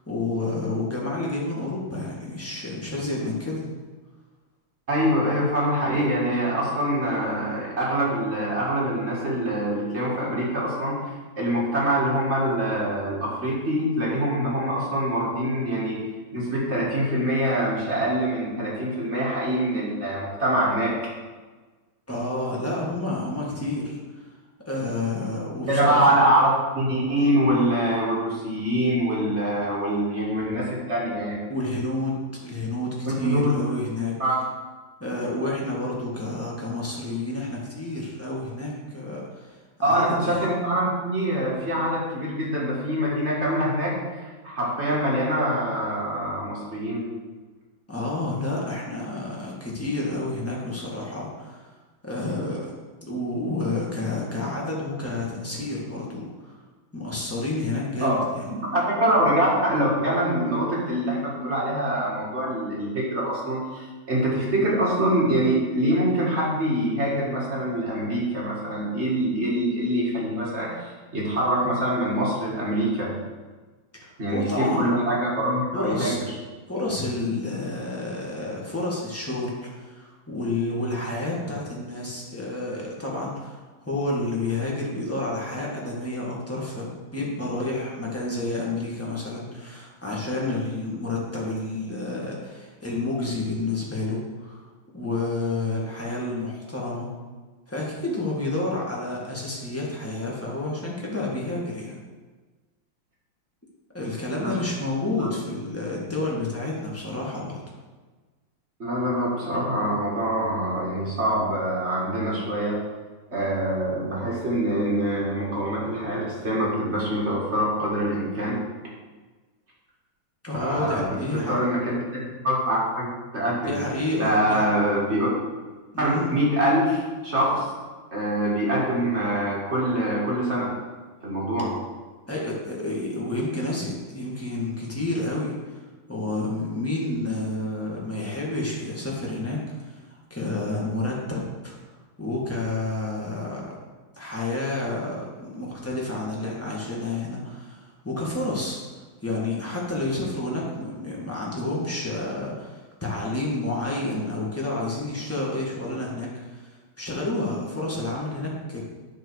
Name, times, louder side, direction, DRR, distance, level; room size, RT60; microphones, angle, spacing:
voice 1, 0.1-3.7 22.1-24.3 24.6-26.2 31.5-34.1 35.0-40.4 47.9-51.6 52.0-52.7 53.0-56.6 56.9-58.5 73.9-74.9 75.7-76.2 76.7-94.6 94.9-97.1 97.7-102.0 103.9-107.6 120.4-121.5 123.6-124.6 125.9-126.3 132.3-135.8 136.1-141.8 142.2-143.7 144.1-148.8 149.2-156.7 157.0-158.8, left 2 dB, 10° left, -4 dB, 1.6 m, -30 dB
voice 2, 4.9-11.0 11.4-16.0 16.3-20.9 25.7-31.4 33.0-33.6 34.2-34.3 39.8-47.1 58.0-58.2 58.7-73.1 74.2-76.2 104.4-104.7 105.2-105.3 108.8-112.8 113.3-118.6 120.6-123.8 124.1-125.3 126.0-127.7 128.1-130.7 131.2-131.7, right 1 dB, 35° right, -5 dB, 2.4 m, -24 dB
7.9 x 4.7 x 6.3 m, 1.3 s
omnidirectional pair, 2.1 m